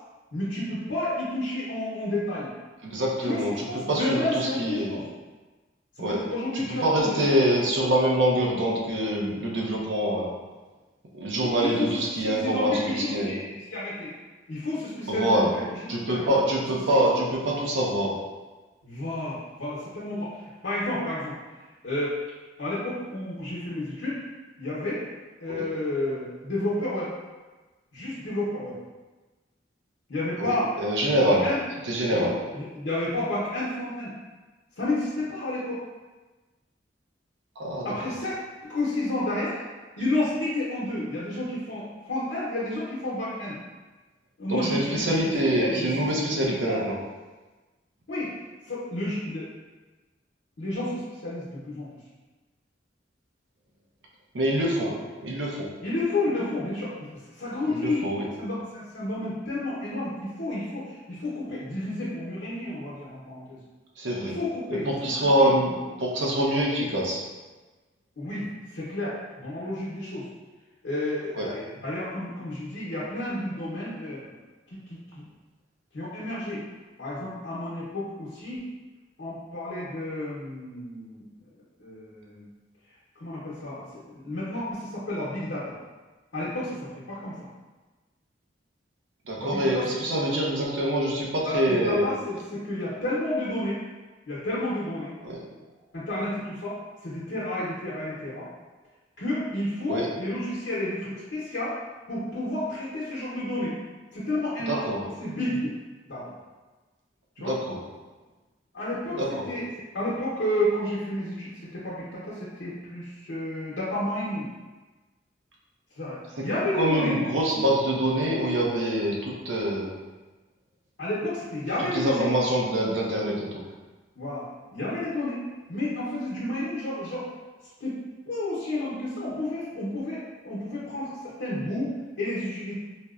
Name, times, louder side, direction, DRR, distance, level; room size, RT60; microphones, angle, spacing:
voice 1, 0.3-2.5 3.2-5.1 6.0-7.4 11.4-14.1 14.5-16.2 16.9-17.0 18.8-21.4 21.8-22.2 22.6-24.2 24.6-25.0 25.4-27.1 27.9-28.8 30.1-30.7 31.2-31.6 32.1-34.1 34.8-35.8 37.8-38.4 38.6-39.6 40.0-43.6 44.4-46.1 46.4-46.8 48.1-48.3 48.7-49.5 50.6-51.9 54.8-55.0 55.8-58.0 58.4-63.6 64.2-65.5 68.2-70.3 70.8-74.2 74.7-75.2 75.9-76.6 77.0-78.6 79.2-81.2 81.8-82.5 83.2-85.8 86.3-87.3 89.4-89.9 91.4-93.8 94.3-95.1 95.9-98.5 99.2-101.8 102.1-103.8 104.1-104.8 105.2-105.8 106.0-106.3 107.4-107.6 108.7-109.7 109.9-114.5 116.0-117.2 121.0-122.3 124.2-124.5 124.7-125.4 125.7-127.3 127.8-128.0 128.3-131.9 132.2-132.7, left 1 dB, 85° left, -8 dB, 0.7 m, -31 dB
voice 2, 2.8-3.5 3.9-4.9 6.0-6.2 6.5-10.3 11.1-13.3 15.1-15.5 15.9-18.2 25.5-25.7 30.4-31.5 31.9-32.4 37.6-37.9 44.7-46.9 54.3-54.9 55.2-55.7 57.7-58.3 64.0-64.3 64.9-65.7 66.0-67.2 71.4-71.5 89.3-92.1 95.2-95.4 99.9-100.1 104.7-105.0 107.5-107.8 109.1-109.4 116.7-119.9 121.9-123.6, right 1 dB, 80° right, -2 dB, 0.6 m, -25 dB
4.1 x 2.1 x 2.3 m, 1.2 s
head